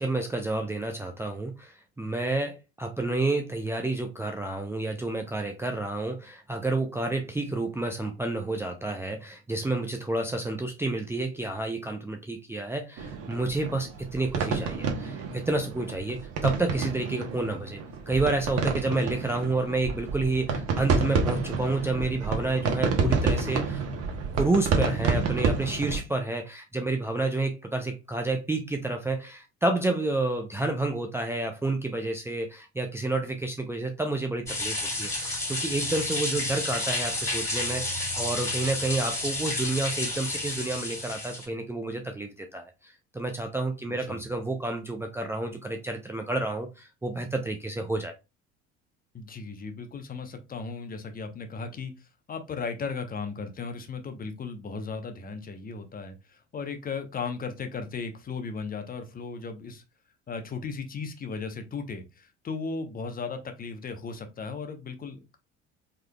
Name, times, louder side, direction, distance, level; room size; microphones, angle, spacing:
voice 1, 0.0-17.8 18.1-23.9 24.4-48.1, right 2 dB, 5° right, 0.6 m, -30 dB
sound 1, 13.0-26.0, right 4 dB, 45° right, 1.2 m, -29 dB
sound 2, 34.5-41.5, left 2 dB, 10° left, 2.4 m, -31 dB
voice 2, 49.1-59.8 60.3-65.4, left 4 dB, 25° left, 0.9 m, -36 dB
4.6 x 3.7 x 2.2 m
figure-of-eight pair, 65°, 34 cm